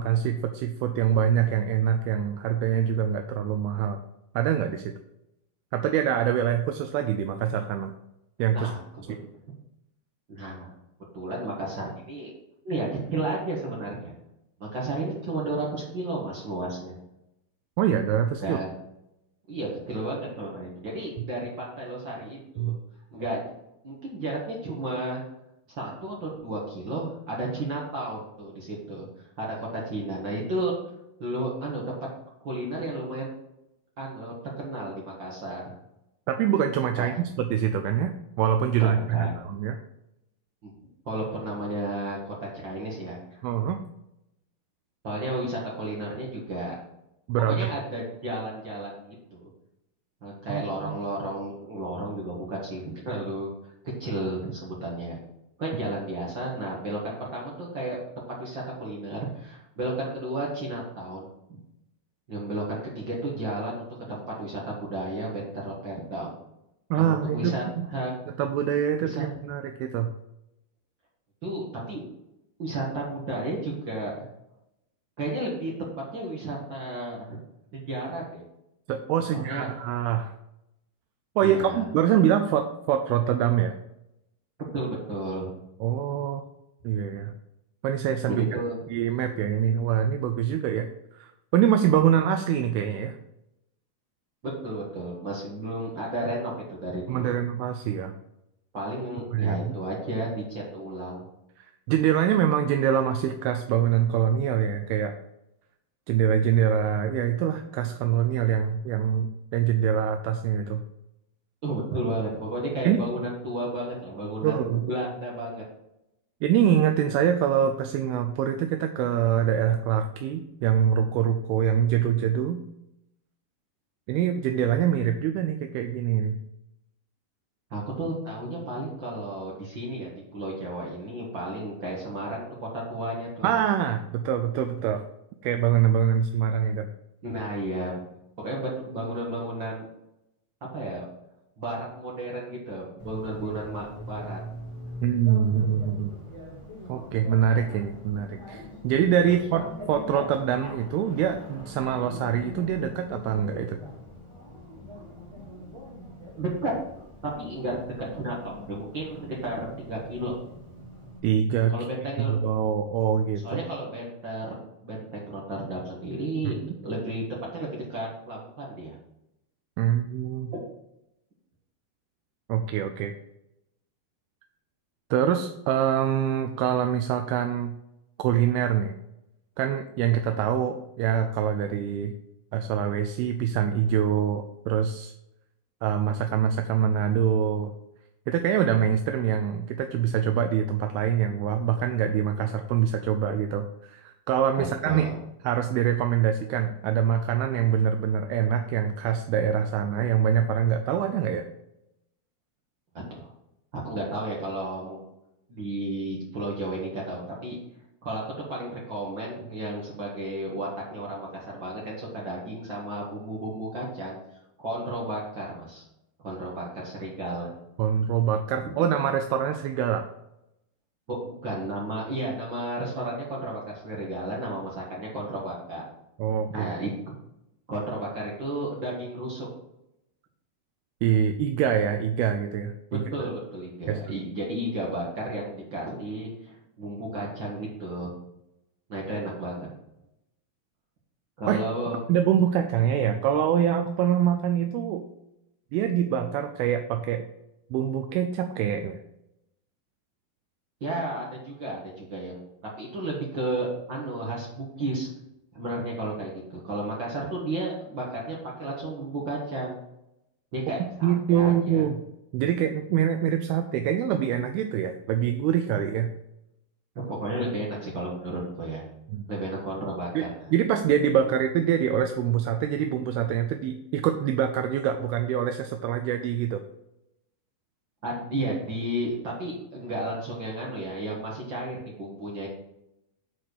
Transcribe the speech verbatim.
makan seafood-seafood yang banyak, yang enak, yang harganya juga nggak terlalu mahal. Ada nggak di situ? Atau dia ada ada wilayah khusus lagi di Makassar sana yang khusus? Nah, kebetulan Makassar ini, ini ya kecil aja sebenarnya. Makassar ini cuma dua ratus kilo mas luasnya. Oh iya, dua ratus kilo. Iya, kecil banget teman-teman. Jadi dari Pantai Losari itu nggak, mungkin jaraknya cuma satu atau dua kilo, ada Chinatown tuh di situ, ada kota Cina. Nah itu lu anu tempat kuliner yang lumayan anu terkenal di Makassar. Tapi bukan cuma Chinese seperti situ kan ya, walaupun judulnya Chinatown ya. Walaupun namanya kota Chinese ya. Uh-huh. Soalnya wisata kulinernya juga berapa? Pokoknya ada jalan-jalan gitu, nah, kayak lorong-lorong, lorong juga bukan sih, terlalu kecil sebutannya. Kan jalan biasa. Nah belokan pertama tuh kayak tempat wisata kuliner, belokan kedua Chinatown, yang belokan ketiga tuh jalan untuk ke tempat wisata budaya Benter Rotterdam. Nah, ah, untuk itu, wisata wisata budaya itu wisata, menarik itu. Itu tapi wisata budaya juga kayaknya lebih tepatnya wisata sejarah deh. Oh sejarah. Oh iya, ya. Kamu barusan bilang Fort, Fort Rotterdam ya? Betul betul. Oh iya ya. Oh ini saya sambil di map ya ini. Wah ini bagus juga ya. Oh ini masih bangunan asli nih kayaknya ya. Betul betul. Masih belum ada renov itu dari. Belum ada renovasi ya. Paling oh, ya, ya itu aja dicat ulang. Jendelanya memang jendela masih khas bangunan kolonial ya, kayak jendela-jendela ya itulah khas kolonial yang yang yang jendela atasnya itu. Oh, betul banget. Pokoknya kayak ini bangunan tua banget lah, bangunan oh. Belanda banget. Ini ngingetin saya kalau ke Singapura itu kita ke daerah Clarke Quay yang ruko-ruko yang jadul-jadul. Ini jendelanya mirip juga nih kayak kayak gini nih. Aku tuh tahunya paling kalau di sini ya di Pulau Jawa ini paling kayak Semarang tuh kota tuanya tuh. Ah, betul betul betul. Kayak bangunan-bangunan Semarang itu. Nah iya, pokoknya bangunan-bangunan apa ya? Barat modern gitu, bangunan-bangunan barat. Hmm. Oke, menarik ini, menarik. Jadi dari Fort, Fort Rotterdam itu dia sama Losari itu dia dekat apa enggak itu? Dekat, tapi enggak dekat Chinatown. Mungkin sekitar tiga kilo. tiga Kalau benteng oh, oh gitu. Soalnya kalau benteng benteng Rotterdam sendiri hmm. lebih tepatnya lebih dekat pelabuhan dia. Hmm. Oke, oke. Terus um, kalau misalkan kuliner nih, kan yang kita tahu ya kalau dari uh, Sulawesi pisang hijau, terus uh, masakan-masakan Manado, itu kayaknya udah mainstream yang kita bisa coba di tempat lain yang wah bahkan nggak di Makassar pun bisa coba gitu. Kalau misalkan nih harus direkomendasikan ada makanan yang benar-benar enak yang khas daerah sana yang banyak orang nggak tahu, ada nggak ya? Aduh, aku nggak tahu ya kalau di Pulau Jawa ini nggak tahu. Tapi kalau aku tuh paling rekomen yang sebagai wataknya orang Makassar banget yang suka daging sama bumbu-bumbu kacang, konro bakar mas, konro bakar Serigala. Konro bakar, oh nama restorannya Serigala? Bukan nama, iya nama restorannya konro bakar Serigala, nama masakannya konro bakar. Oh, okay. Nah, konro bakar itu daging rusuk. I, iga ya, iga gitu ya. Iga. Betul, betul iga. Yes. I, jadi iga bakar yang dikasih bumbu kacang gitu. Nah itu enak banget. Kalau oh, ada bumbu kacangnya ya. Kalau yang aku pernah makan itu dia dibakar kayak pakai bumbu kecap kayaknya. Ya ada juga, ada juga yang. Tapi itu lebih ke anu khas Bugis sebenarnya kalau kayak gitu. Kalau Makassar tuh dia bakarnya pakai langsung bumbu kacang. Dia kayak oh, gitu. Aja. Jadi kayak mirip-mirip sate. Kayaknya lebih enak gitu ya. Lebih gurih kali ya. Nah, pokoknya lebih enak sih kalau menurutku ya. Lebih enak konro bakar. Jadi pas dia dibakar itu dia dioles bumbu sate. Jadi bumbu satenya itu di, ikut dibakar juga. Bukan diolesnya setelah jadi gitu. Ah, iya di. Tapi nggak langsung yang anu ya. Yang masih cair nih bumbunya.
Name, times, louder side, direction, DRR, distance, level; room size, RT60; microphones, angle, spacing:
voice 1, 0.0-4.0 4.4-4.9 5.7-7.9 8.4-8.7 17.8-18.6 22.6-22.8 36.3-39.8 43.4-43.8 47.3-47.7 50.5-51.0 66.9-67.6 68.4-70.1 78.9-80.3 81.4-83.8 85.8-86.4 86.8-87.3 87.8-88.5 88.9-90.9 91.1-93.2 97.1-98.2 99.3-99.7 101.6-105.2 106.1-110.8 112.8-113.0 114.4-114.8 116.4-122.6 124.1-126.4 133.4-135.0 135.4-136.9 145.0-146.1 146.9-153.8 161.2-161.7 162.2-163.6 166.4-166.5 169.8-170.5 172.5-173.2 175.1-177.7 178.2-178.9 179.6-182.1 182.5-185.1 185.8-187.7 188.3-195.1 195.4-201.5 217.8-220.1 226.2-226.7 231.0-233.3 233.9-234.0 241.5-241.6 242.1-245.1 245.7-247.2 247.7-249.0 261.0-262.0 262.3-266.1 269.1-269.2 270.1-270.2 270.5-276.6, right 9 dB, 85° right, 6 dB, 2.4 m, -24 dB
voice 2, 8.5-9.1 10.3-10.7 11.1-12.3 12.6-14.1 14.6-16.9 18.4-18.7 19.5-22.7 23.1-23.5 23.8-25.2 25.7-29.1 29.4-30.7 31.2-31.9 32.4-33.3 34.0-35.7 37.0-37.1 38.8-39.3 40.6-40.7 41.0-43.4 45.0-46.8 47.5-49.5 50.2-53.5 54.0-55.2 55.6-61.3 62.3-66.3 67.0-67.6 67.9-68.1 69.0-69.3 71.4-72.1 72.6-74.3 75.2-75.7 76.1-77.4 77.7-78.4 79.3-79.7 81.4-81.9 84.7-85.5 88.3-88.8 94.4-97.3 98.7-101.2 111.6-115.6 127.7-132.5 132.7-133.5 137.2-137.9 138.4-139.9 140.7-141.0 141.6-144.4 149.2-149.4 156.4-157.8 158.1-160.4 161.7-162.3 163.4-164.5 164.8-167.2 167.5-168.9 170.5-170.6 194.6-195.1 202.9-203.3 203.7-205.0 205.5-207.6 208.0-208.2 208.5-214.2 214.6-215.8 216.2-217.5 218.6-218.7 221.1-225.8 226.5-226.9 227.7-229.5 233.1-238.1 238.9-239.7 241.4-242.0 250.8-252.4 252.8-255.1 255.5-259.8 260.5-261.8 267.1-268.8 269.3-270.3 278.0-282.5, right 2 dB, 60° right, -4 dB, 1.2 m, -33 dB
Bicycle, 143.0-161.2, left 1 dB, 15° right, 1.2 m, -42 dB
7.7 x 4.4 x 6.5 m, 0.85 s
omnidirectional pair, 4.5 m